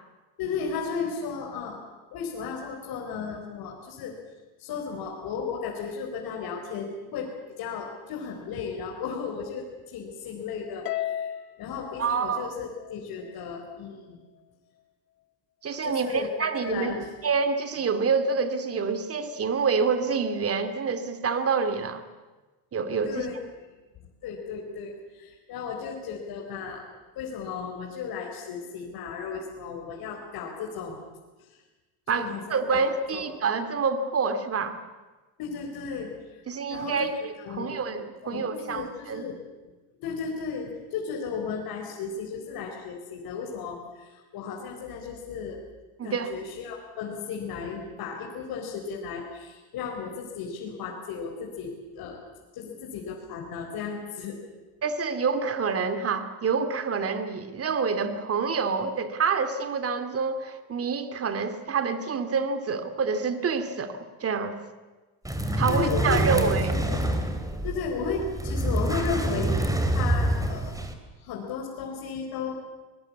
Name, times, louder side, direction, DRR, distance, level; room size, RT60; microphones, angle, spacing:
voice 1, 0.4-1.9 2.1-4.1 4.6-7.3 7.6-11.3 11.6-14.2 15.8-17.1 23.1-23.3 24.2-31.0 31.4-31.6 32.1-32.8 33.1-33.2 35.4-36.4 36.7-37.1 37.4-37.8 38.2-39.4 40.0-45.6 46.0-52.2 52.5-54.4 65.7-66.3 66.7-67.1 67.6-70.8 71.2-72.5, left 5 dB, 50° left, -1 dB, 4.3 m, -35 dB
Harp, 10.9-13.3, left 11 dB, 85° left, 1.3 m, -35 dB
voice 2, 12.0-12.5 15.6-16.9 17.2-22.0 22.7-23.3 32.1-34.8 36.5-39.2 46.0-46.3 54.8-64.6 65.5-66.8, right 5 dB, 30° right, 10 dB, 2.4 m, -27 dB
sound 1, 65.3-70.9, right 1 dB, 5° right, 3.1 m, -26 dB
22.5 x 20.5 x 8.5 m, 1.2 s
supercardioid pair, 100°, 47 cm